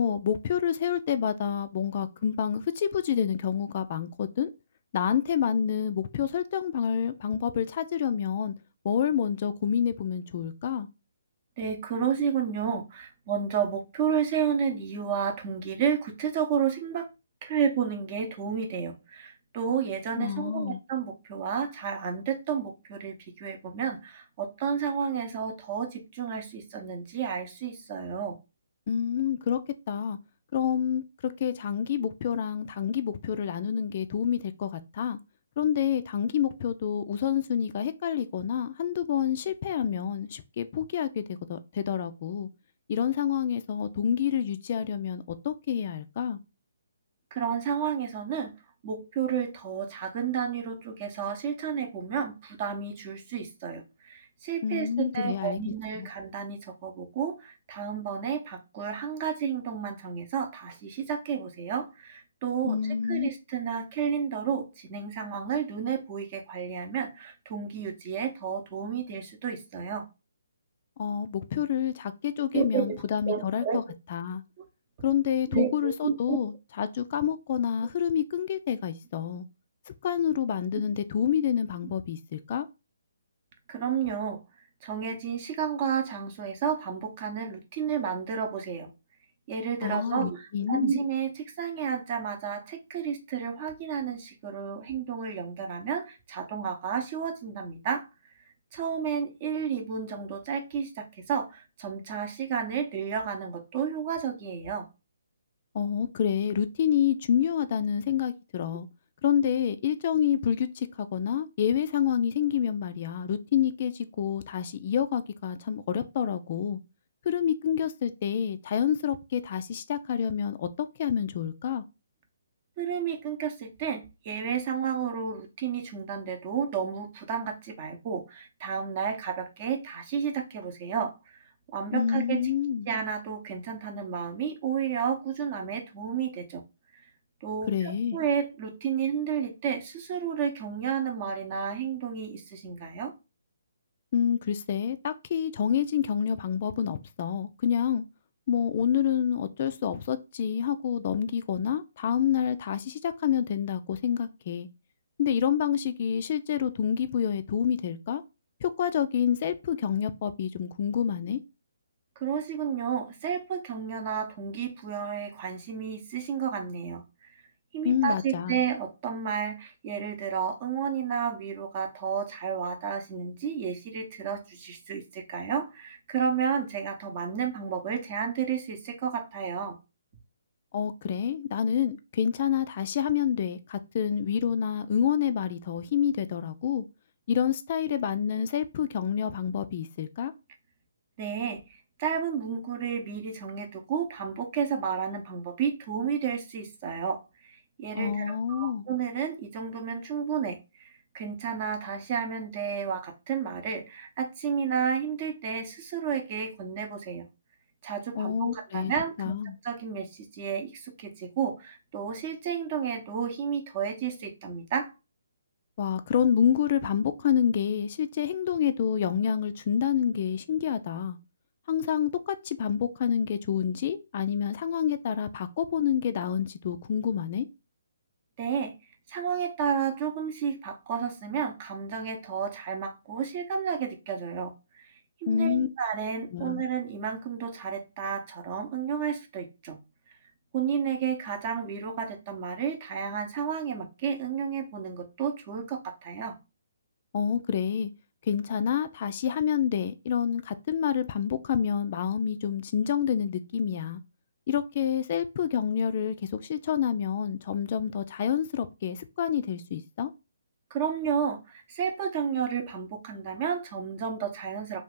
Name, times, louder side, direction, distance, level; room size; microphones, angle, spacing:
voice 1, 0.0-4.5 4.9-8.5 8.8-10.9 20.2-20.8 28.9-29.6 29.9-30.2 30.5-35.2 35.6-42.5 42.9-46.4 54.6-55.6 56.0-56.1 62.6-63.3 71.0-73.8 74.1-74.4 75.0-79.4 80.0-82.7 89.8-90.9 105.7-108.9 109.2-116.8 117.3-121.8 131.9-132.9 137.7-138.2 144.1-148.0 148.5-154.7 155.2-158.2 158.6-161.4 167.8-168.6 180.7-186.8 187.3-190.3 197.9-198.9 208.1-208.9 209.2-209.5 215.8-221.2 221.7-227.5 235.3-235.7 236.3-236.6 247.1-247.9 248.3-254.0 254.5-260.1, left 8 dB, 40° left, 0.3 m, -28 dB
voice 2, 11.6-17.1 17.4-28.4 47.3-48.5 48.8-70.1 72.5-73.0 73.3-73.8 75.5-76.4 83.7-84.4 84.8-88.9 89.5-98.1 98.7-104.9 122.8-131.1 131.7-132.4 132.9-136.6 137.4-143.1 162.2-167.0 167.7-179.8 191.2-191.6 192.0-207.3 207.8-209.3 209.6-214.9 228.4-228.7 229.1-234.5 234.8-234.9 235.2-239.8 240.5-246.4 260.7-264.8, right 7 dB, 35° right, 0.7 m, -31 dB
2.8 x 2.4 x 3.5 m
hypercardioid pair, 150°, 0 cm